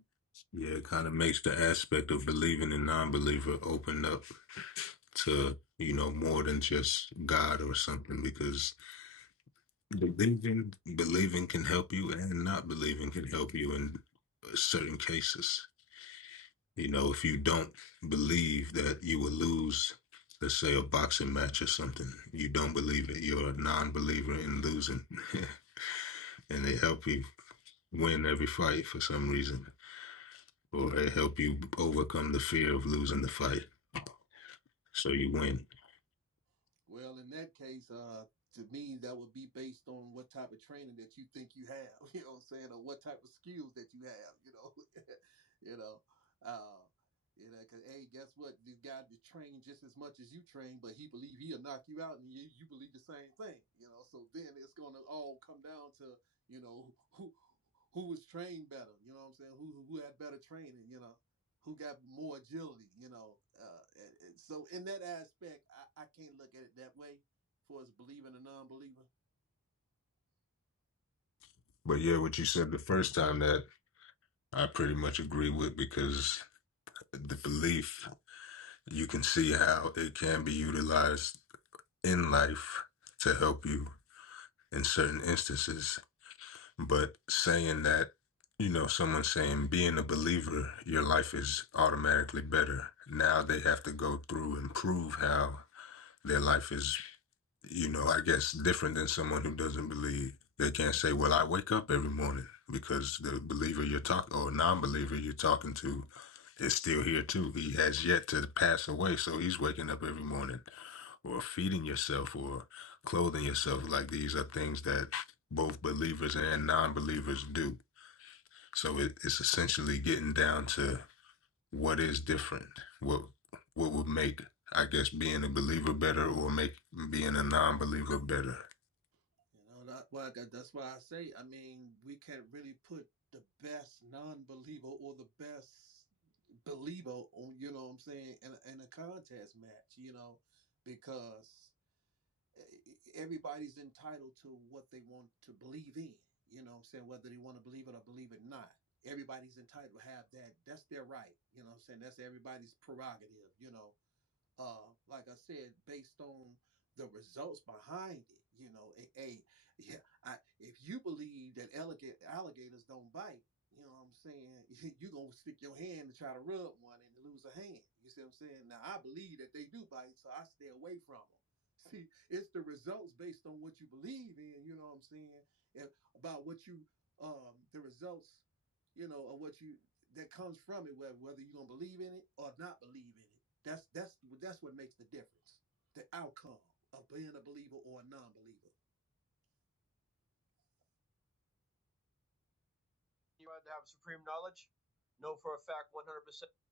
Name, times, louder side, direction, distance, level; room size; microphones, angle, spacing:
voice 1, 0.5-9.3 9.9-14.0 14.4-15.7 15.9-16.5 16.8-20.0 20.4-27.3 27.9-30.4 30.7-33.7 33.9-34.6 34.9-35.7 71.8-73.6 74.0-74.1 74.5-76.5 76.9-81.4 82.0-82.9 83.2-88.1 88.6-97.2 97.6-115.2 115.5-121.1 121.7-123.3 123.8-128.7, left 5 dB, 60° left, 0.5 m, -33 dB
voice 2, 36.9-46.9 47.4-56.2 56.5-61.2 61.6-67.2 67.7-69.1 129.5-133.0 133.3-136.0 136.5-141.7 142.5-146.2 146.5-148.7 149.0-153.9 154.6-156.6 157.0-163.4 163.7-171.2 171.8-175.4 175.7-175.9 176.1-176.8 177.2-178.4 179.0-179.8 180.1-183.3 183.6-185.6 185.9-186.7 186.9-188.6, right 3 dB, 75° right, 0.6 m, -49 dB
voice 3, 193.4-194.6 195.2-196.5, equal, ahead, 0.4 m, -47 dB
3.9 x 3.1 x 2.9 m
head